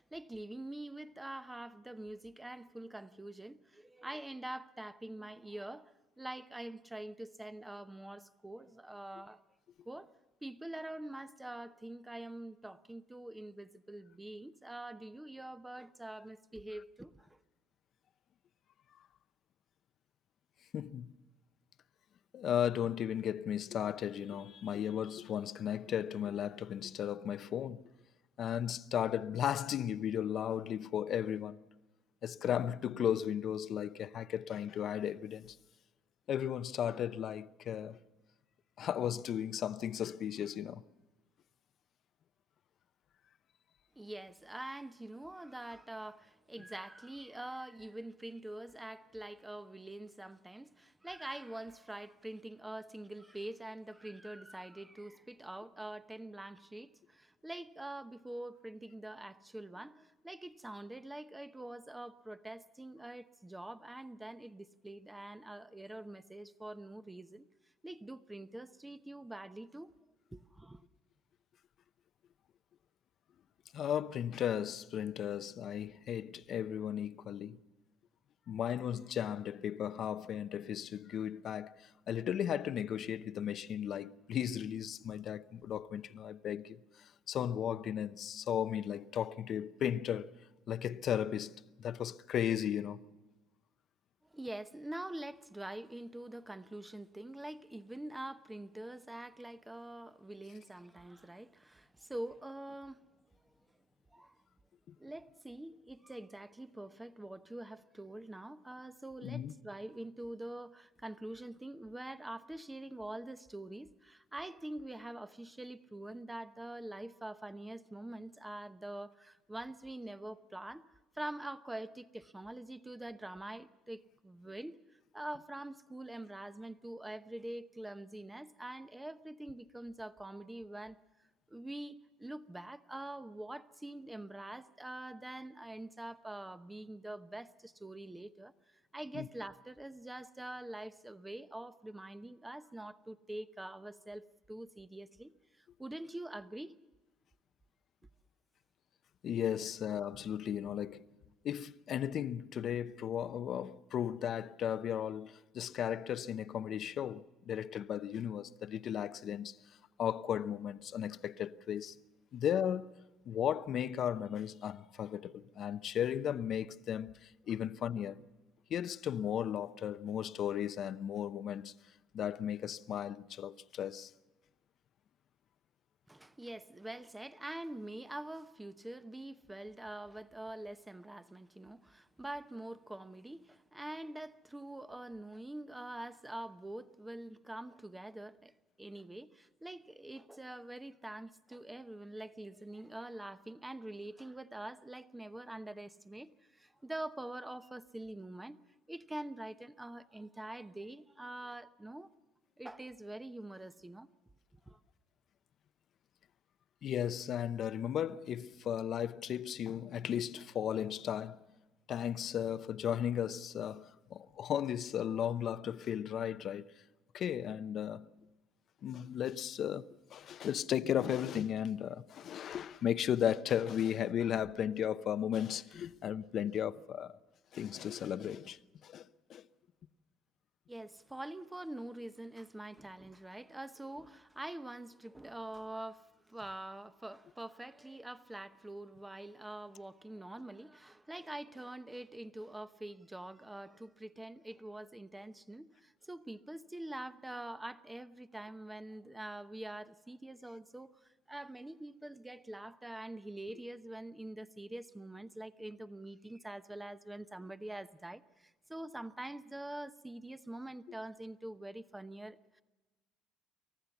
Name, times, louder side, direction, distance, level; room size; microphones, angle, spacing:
voice 1, 0.0-9.4 9.9-10.1 10.4-17.4 44.0-67.5 67.8-69.9 70.3-70.8 94.2-103.0 103.4-103.8 104.1-104.4 105.0-120.8 121.1-131.0 131.5-146.8 168.0-168.1 176.1-198.6 198.9-202.1 202.6-204.1 204.5-204.8 230.7-262.6, right 1 dB, 10° right, 0.9 m, -45 dB
voice 2, 20.7-21.1 22.3-27.8 28.4-31.6 32.2-35.6 36.3-38.0 38.8-40.8 73.7-77.6 78.5-90.3 90.7-93.0 104.9-105.0 109.2-109.5 139.1-139.3 149.2-151.1 151.4-159.6 160.0-162.0 162.3-162.9 163.3-168.2 168.7-171.7 172.1-174.1 206.8-211.4 211.9-216.7 217.1-218.1 218.8-227.2 227.5-229.5, left 9 dB, 55° left, 0.8 m, -35 dB
29.0 x 15.0 x 7.0 m
supercardioid pair, 100°, 0 cm